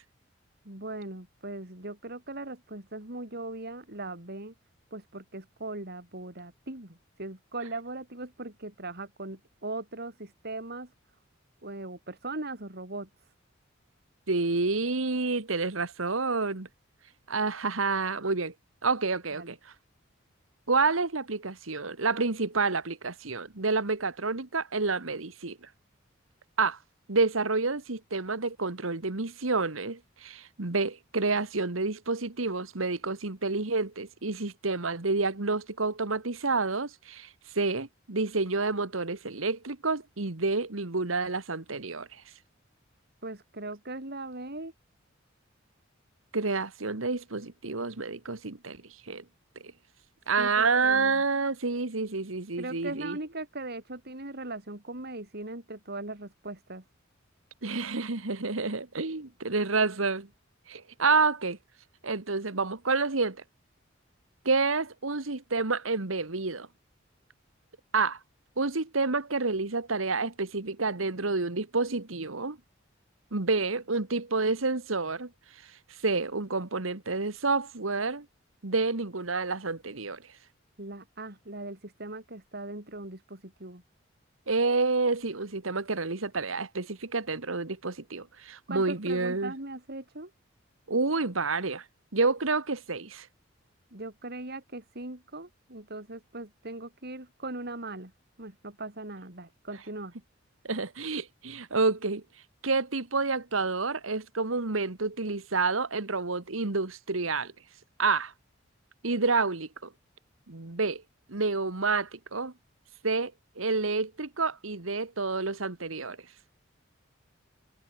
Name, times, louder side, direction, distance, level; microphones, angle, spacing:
voice 1, 0.7-4.5 4.9-10.9 11.6-13.1 19.3-19.5 43.2-44.7 50.4-51.2 52.6-56.8 57.7-57.9 80.8-83.8 88.7-90.3 93.9-98.1 98.4-100.1, right 2 dB, 55° right, 5.2 m, -39 dB
voice 2, 14.3-16.7 17.3-18.5 18.8-19.7 20.7-25.7 26.6-26.8 27.1-37.3 37.6-42.1 46.3-49.2 49.6-49.7 50.3-53.2 57.6-60.3 60.7-61.6 62.0-63.4 64.5-66.7 67.9-68.2 68.6-72.6 73.3-75.3 76.0-78.3 78.6-80.2 84.5-89.5 90.9-91.8 92.1-93.3 100.6-102.2 102.6-107.5 108.0-108.3 109.0-109.9 110.5-111.0 111.3-112.5 113.0-116.2, right 3 dB, 90° right, 1.8 m, -29 dB
head